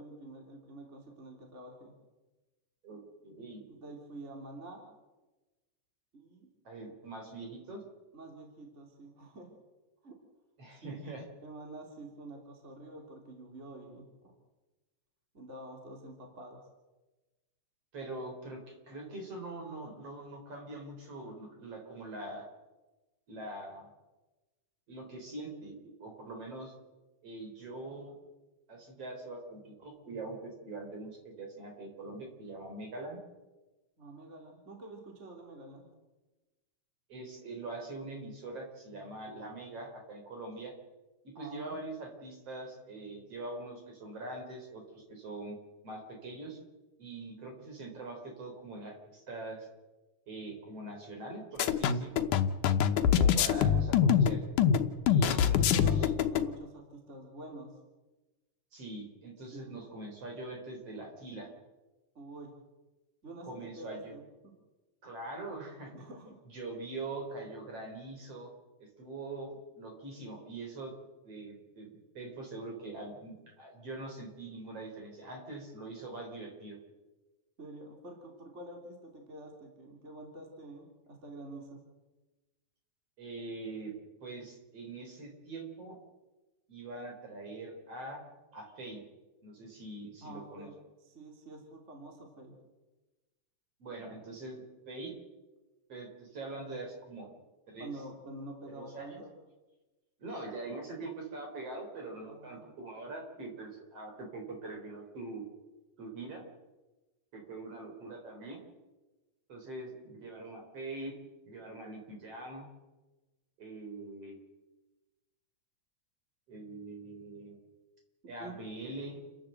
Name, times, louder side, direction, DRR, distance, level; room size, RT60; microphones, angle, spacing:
voice 1, 0.0-1.9 3.7-4.8 6.1-6.5 8.1-9.5 10.0-10.1 10.8-11.0 11.4-14.3 15.3-16.6 34.0-35.8 41.3-41.8 53.6-53.9 55.2-57.7 59.5-59.7 62.1-62.5 63.2-64.2 65.9-66.3 77.6-81.8 90.2-92.5 97.8-99.3 102.3-102.6 118.2-118.5, right 2 dB, 20° right, 1 dB, 3.2 m, -47 dB
voice 2, 2.8-3.6 6.6-7.8 10.6-11.2 17.9-22.5 23.3-23.9 24.9-26.7 27.2-28.2 28.7-31.1 31.4-33.2 37.1-40.7 41.2-45.6 45.8-46.6 47.0-49.7 50.3-52.3 53.1-54.4 55.0-56.1 58.7-61.5 63.4-64.1 65.0-65.9 66.4-68.5 68.8-69.5 69.8-70.9 71.2-76.8 83.2-83.9 84.2-86.0 86.7-88.2 88.5-89.0 89.4-90.7 93.8-95.2 95.9-97.3 97.7-97.9 98.7-99.2 100.2-105.4 106.0-106.4 107.3-108.6 109.5-111.1 111.4-112.7 113.6-114.4 116.5-117.6 118.3-119.2, right 2 dB, 50° right, 2 dB, 4.8 m, -43 dB
sound 1, 51.6-56.5, left 8 dB, 85° left, 2.5 m, -25 dB
29.5 x 11.5 x 7.9 m, 1.1 s
omnidirectional pair, 3.5 m